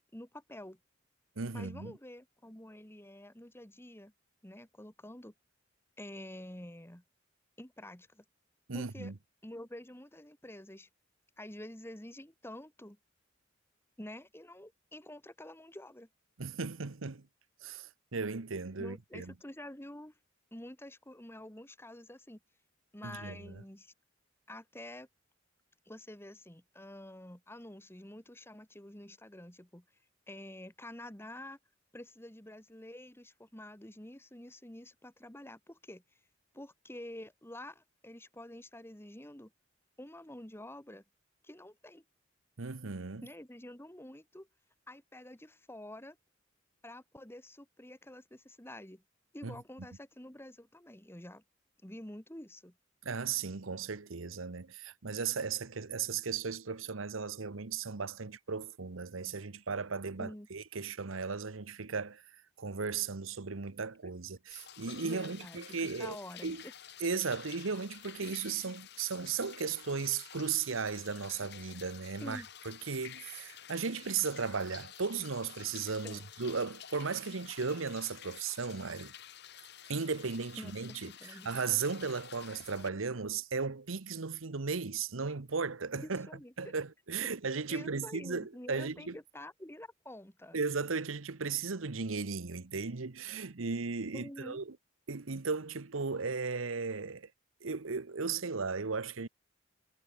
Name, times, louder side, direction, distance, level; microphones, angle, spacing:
voice 1, 0.1-0.8 1.5-4.1 4.4-5.3 6.0-7.0 7.6-8.2 8.7-9.1 9.4-10.9 11.4-13.0 14.0-16.1 18.8-20.1 20.5-22.4 22.9-23.9 24.5-25.1 25.9-29.9 30.3-31.6 31.9-36.0 36.5-39.5 40.0-41.0 41.4-42.0 43.2-44.5 44.9-46.2 46.8-49.0 49.3-51.4 51.8-52.7 60.2-60.5 65.0-66.7 72.2-72.5 76.0-76.3 80.6-81.5 86.0-86.7 87.2-87.3 87.7-90.6 94.1-94.6, left 1 dB, 10° left, 2.1 m, -48 dB
voice 2, 1.4-1.9 8.7-9.1 16.4-17.2 17.6-19.3 23.0-23.6 42.6-43.2 49.4-49.5 53.0-62.2 62.6-66.2 66.4-66.6 67.0-79.1 79.9-86.3 86.6-89.2 90.5-94.8 95.1-97.3 97.6-99.3, right 5 dB, 80° right, 1.0 m, -36 dB
sound 1, 64.5-82.9, left 10 dB, 55° left, 1.6 m, -51 dB
head